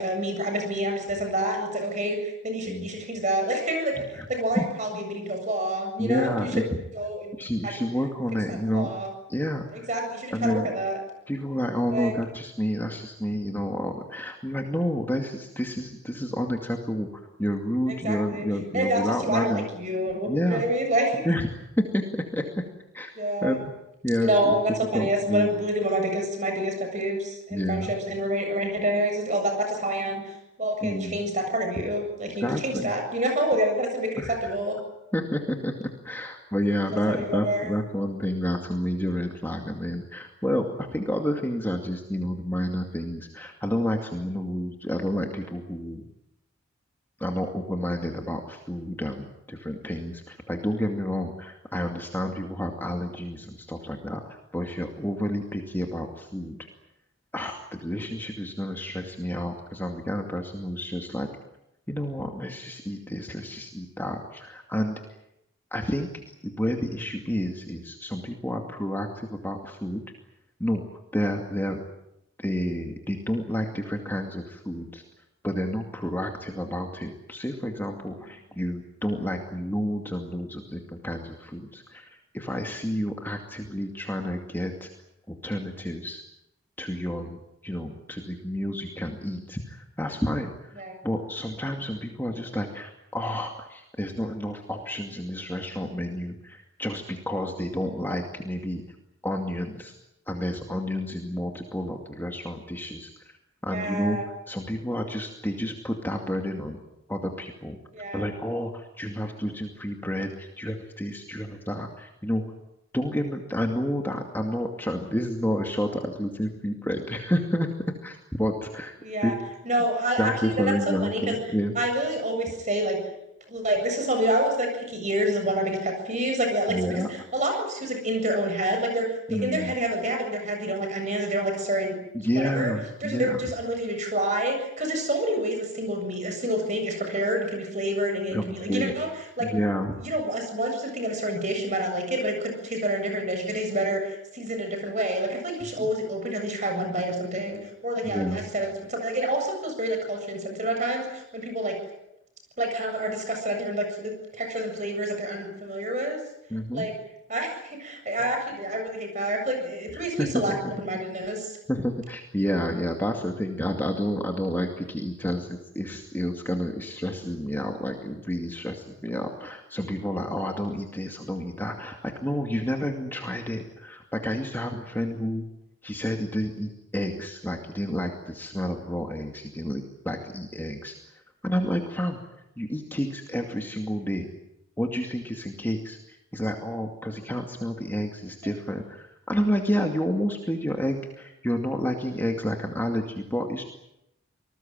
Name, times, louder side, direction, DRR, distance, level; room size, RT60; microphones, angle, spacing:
voice 1, 0.0-4.0 4.3-6.5 6.9-7.4 7.6-7.8 8.5-9.1 9.9-11.0 11.9-12.1 18.0-18.5 18.7-21.2 23.2-23.6 24.2-34.8 37.1-37.7 90.8-90.9 103.7-104.2 107.9-108.3 119.0-119.3 119.6-121.4 121.7-123.0 123.5-131.9 132.3-132.7 133.0-139.1 139.4-139.5 140.0-151.7 152.6-156.2 156.7-156.9 157.3-161.6, right 1 dB, 35° right, 5 dB, 7.7 m, -28 dB
voice 2, 6.0-6.6 7.3-8.9 9.3-9.9 10.3-10.7 11.3-19.7 20.3-20.6 21.2-21.5 21.8-22.6 22.9-23.1 23.4-23.7 24.0-24.5 24.9-25.5 27.5-28.0 30.8-31.2 32.4-32.9 34.2-34.6 35.1-46.1 47.2-56.6 57.3-61.3 61.9-65.0 65.7-66.1 66.4-70.0 70.6-70.8 71.1-71.8 72.4-75.0 75.4-84.9 85.3-86.2 86.8-98.8 99.2-99.9 100.3-103.1 103.6-104.2 104.5-106.8 107.1-107.8 108.1-112.4 112.9-117.7 118.0-119.0 119.2-119.3 120.2-121.8 126.7-127.1 129.3-129.7 132.1-133.4 138.3-139.0 139.4-139.9 145.8-145.9 148.0-148.4 156.5-156.9 159.9-160.7 161.7-175.5 175.8-180.9 181.4-182.2 182.6-184.3 184.8-193.6, equal, 10° left, 2 dB, 2.3 m, -30 dB
27.5 x 20.0 x 9.1 m, 0.83 s
head